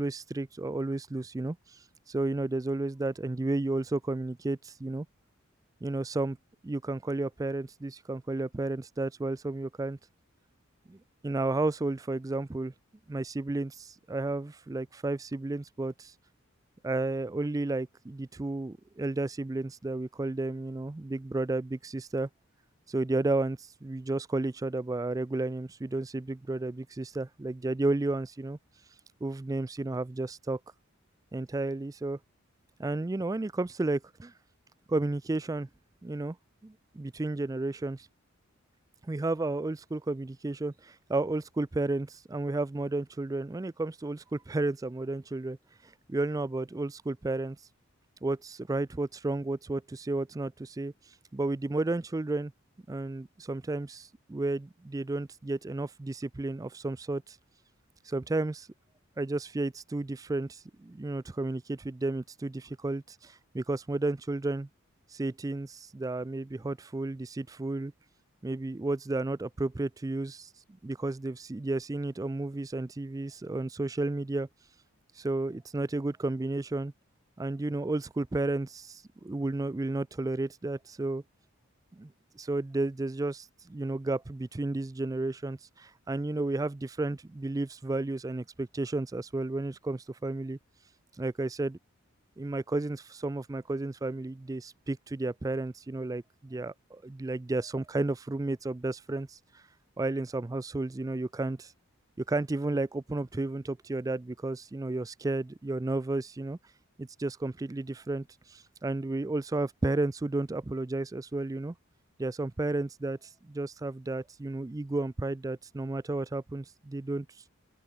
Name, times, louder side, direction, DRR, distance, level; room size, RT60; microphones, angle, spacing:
voice 1, 0.0-5.1 5.8-6.4 6.6-10.0 10.9-11.0 11.2-12.7 13.1-16.1 16.8-22.3 22.9-28.6 29.2-30.6 31.3-32.2 32.8-34.3 34.9-35.7 36.0-36.4 36.6-38.1 39.0-45.6 45.8-47.6 48.2-52.5 52.9-57.4 58.0-58.7 59.2-64.7 65.1-67.9 68.4-70.5 70.8-74.5 75.1-76.9 77.4-81.2 81.9-82.1 82.4-90.6 91.2-91.8 92.4-99.6 100.0-101.7 102.3-106.6 107.0-111.7 112.2-117.5, right 2 dB, 15° right, 0.3 m, -32 dB
open air
head